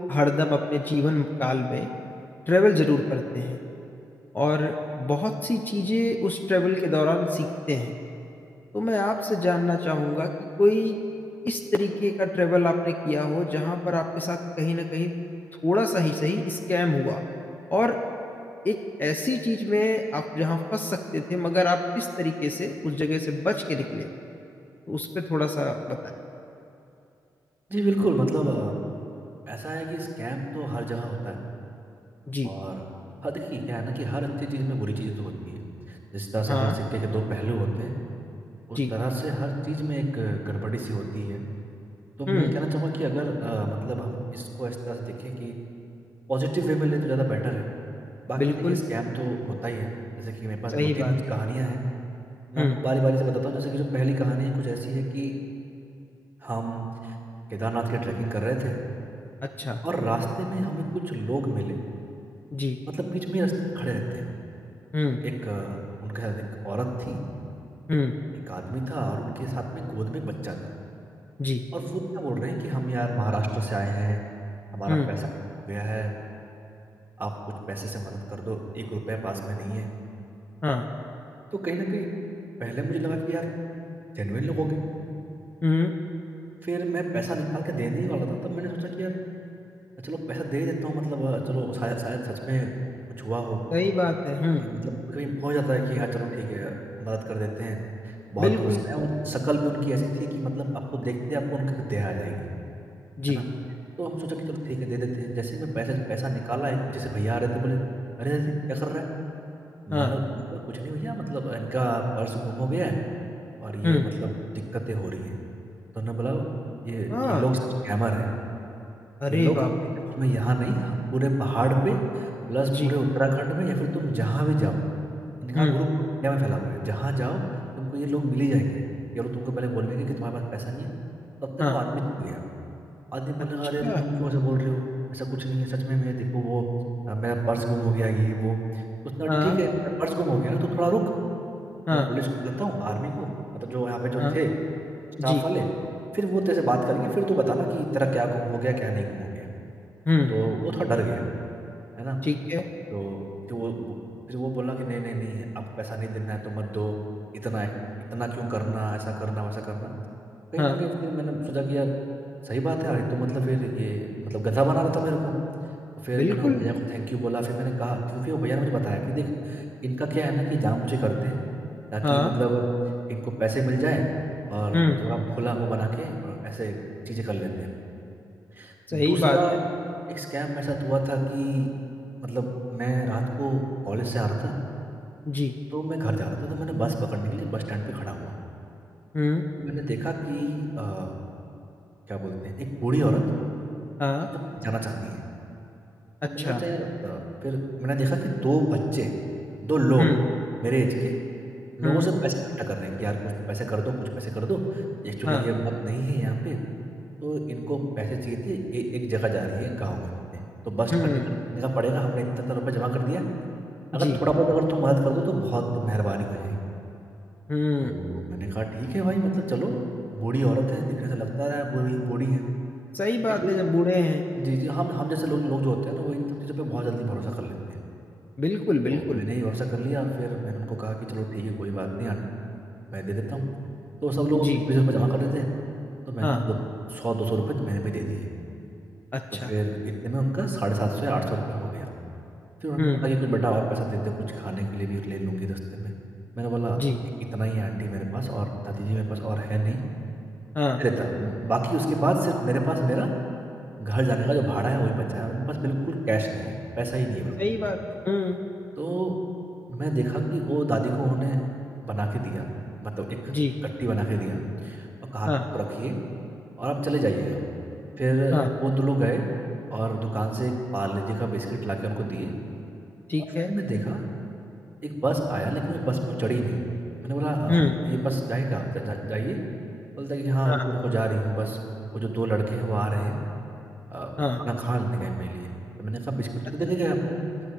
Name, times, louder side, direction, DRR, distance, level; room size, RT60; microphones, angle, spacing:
voice 1, 0.1-1.9 2.5-3.6 4.3-7.9 8.7-10.3 10.6-11.0 11.4-15.1 15.6-17.2 17.7-18.0 18.6-24.1 24.9-26.1 32.3-32.5 36.5-36.8 38.7-38.9 42.3-42.5 48.4-48.8 50.7-51.1 52.6-52.8 59.4-59.8 62.5-62.8 64.9-65.2 67.9-68.1 71.4-71.6 74.9-75.1 80.6-80.9 85.6-85.9 93.7-94.7 98.4-98.8 103.2-103.4 109.9-110.1 113.8-114.1 117.1-117.5 119.2-119.7 120.0-120.1 122.7-122.9 125.5-125.8 131.6-131.8 133.8-134.0 139.3-139.6 141.9-142.1 144.2-144.4 145.2-145.4 150.1-150.3 152.2-152.7 160.6-160.8 166.1-166.6 172.0-172.3 174.7-175.0 178.9-179.4 185.3-185.5 189.1-189.5 194.0-194.3 196.2-196.6 200.0-200.1 201.8-202.1 205.2-205.5 210.9-211.2 213.9-214.2 217.5-217.9 222.9-224.2 228.4-229.2 234.3-234.6 236.2-236.4 239.1-239.5 242.8-243.0 246.8-247.0 250.5-250.8 257.4-257.8 258.0-258.4 263.3-263.5 265.3-265.4 268.3-268.5 273.1-273.5 277.5-277.7 280.4-280.6 284.2-284.4, left 2 dB, 25° left, 4 dB, 1.0 m, -25 dB
voice 2, 27.7-28.7 29.5-31.4 32.4-35.6 35.9-37.9 38.7-41.4 42.2-45.5 46.3-47.7 48.3-49.9 50.2-51.8 52.5-55.3 56.4-57.1 57.5-58.8 59.8-61.8 62.9-64.2 65.2-67.2 68.5-70.7 71.7-74.2 74.7-75.3 75.6-76.1 77.2-77.4 77.7-79.9 81.5-82.1 82.6-83.5 84.2-84.8 86.6-89.2 90.0-92.8 93.2-93.6 94.6-97.8 98.0-102.5 103.3-103.4 104.0-107.8 108.2-109.1 109.9-113.0 113.6-115.4 115.9-116.5 116.8-117.6 117.8-118.3 119.3-119.7 120.1-124.8 125.4-125.9 126.2-128.8 129.1-130.9 131.4-132.4 133.1-134.8 135.1-136.7 137.1-138.8 139.2-141.1 141.9-144.5 145.2-145.7 146.1-149.5 150.3-151.2 152.0-152.2 152.9-154.0 154.3-157.0 157.3-157.7 158.1-159.9 160.5-161.9 162.4-165.4 166.0-171.4 171.9-172.6 173.1-174.0 174.5-176.8 177.1-177.7 178.6-179.6 180.1-181.7 182.2-184.6 185.7-188.3 189.6-191.1 192.1-193.2 194.3-195.2 196.2-199.1 199.6-200.1 200.6-201.1 201.8-206.6 207.2-210.9 211.2-213.2 213.9-216.6 217.8-219.9 220.1-222.4 223.3-223.5 224.4-227.8 228.8-232.3 232.9-233.4 234.0-235.5 236.1-236.6 236.9-238.3 239.3-241.9 242.6-245.9 246.3-246.8 247.3-249.8 250.8-253.1 253.8-257.5 258.8-259.1 259.7-261.4 261.8-262.5 262.8-263.3 263.8-264.9 265.1-266.0 266.6-267.4 268.0-269.2 269.7-272.3 273.4-274.0 274.8-276.6 277.0-277.5 277.9-279.4 280.0-281.6 281.9-283.2 283.9-285.5 285.8-287.2, right 2 dB, 30° right, 1 dB, 2.4 m, -27 dB
11.5 x 11.0 x 9.1 m, 2.8 s
cardioid pair, 85°, 7 cm